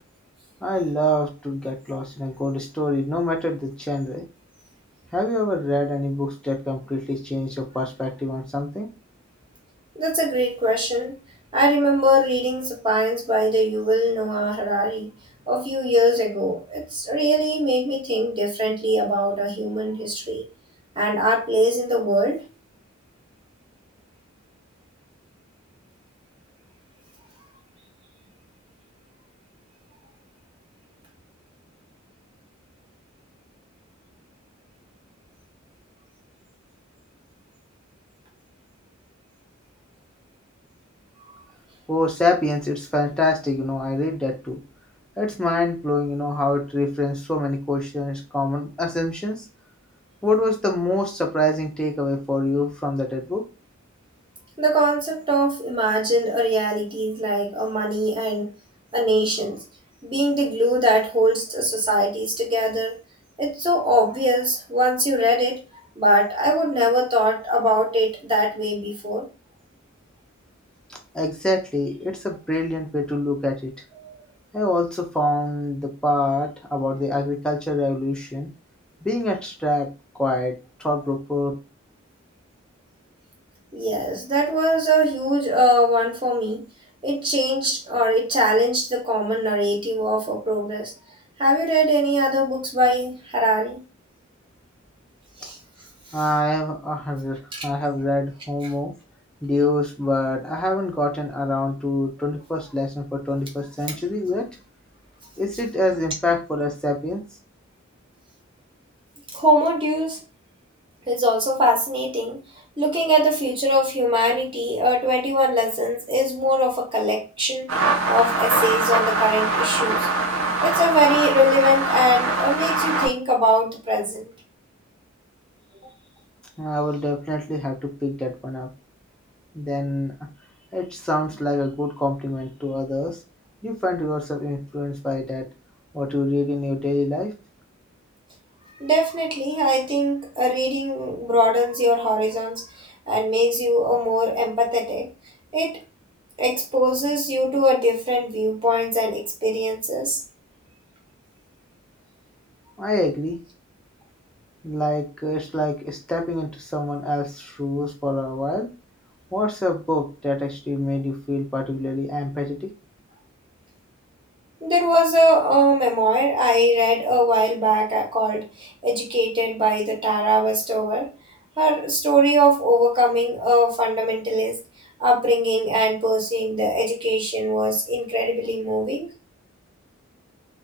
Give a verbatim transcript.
I love to get lost in a good story, no matter the genre. Have you ever read any books that completely changed your perspective on something? That's a great question. I remember reading Sapiens by the Yuval Noah Harari a few years ago. It's really made me think differently about a human history and our place in the world. Oh, Sapiens, it's fantastic, you know, I read that too. It's mind blowing, you know, how it reframes so many questions, common assumptions. What was the most surprising takeaway for you from that book? The concept of imagined realities like a money and a nations being the glue that holds the societies together. It's so obvious once you read it, but I would never thought about it that way before. Exactly, it's a brilliant way to look at it. I also found the part about the agriculture revolution being abstract, quite thought provoking. Yes, that was a huge uh, one for me. It changed or it challenged the common narrative of uh, progress. Have you read any other books by Harari? I have, I have I have read Homo Deus, but I haven't gotten around to twenty-first lesson for twenty-first century yet. Is it as impactful as Sapiens? Homo Deus is also fascinating. Looking at the future of humanity, uh, twenty-one Lessons is more of a collection of essays on the current issues. It's a very relevant and uh, makes you think about the present. I will definitely have to pick that one up. Then it sounds like a good compliment to others. You find yourself influenced by that, what you read in your daily life. Definitely, I think uh, reading broadens your horizons and makes you a more empathetic. It exposes you to a different viewpoints and experiences. I agree. Like it's like stepping into someone else's shoes for a while. What's a book that actually made you feel particularly empathetic? There was a, a memoir I read a while back uh, called Educated by the Tara Westover. Her story of overcoming a fundamentalist upbringing and pursuing the education was incredibly moving.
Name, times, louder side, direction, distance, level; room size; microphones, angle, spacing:
voice 1, 0.6-4.2 5.1-8.9 41.9-44.6 45.2-49.5 50.2-53.4 70.9-73.7 74.5-78.5 79.0-79.9 80.2-81.5 96.1-98.9 99.4-104.5 105.4-107.2 126.6-128.7 129.5-130.1 130.7-133.2 133.6-135.5 135.9-137.3 152.8-153.4 154.6-158.7 159.3-162.7, left 1 dB, 5° left, 0.4 m, -25 dB
voice 2, 10.0-11.2 11.5-15.1 15.5-20.4 21.0-22.4 41.3-41.4 54.6-58.5 58.9-59.6 60.0-62.9 63.4-65.6 66.0-69.3 74.0-74.2 83.7-86.6 87.0-90.9 91.4-93.8 95.4-95.6 97.5-97.6 109.3-110.2 111.1-112.4 112.8-117.7 118.1-120.1 120.6-124.3 138.8-145.1 145.5-145.8 146.4-150.2 164.6-171.1 171.6-174.6 175.0-179.1, equal, 25° right, 0.7 m, -21 dB
sound 1, 117.7-123.1, right 3 dB, 70° right, 0.6 m, -22 dB
2.4 x 2.2 x 2.5 m
head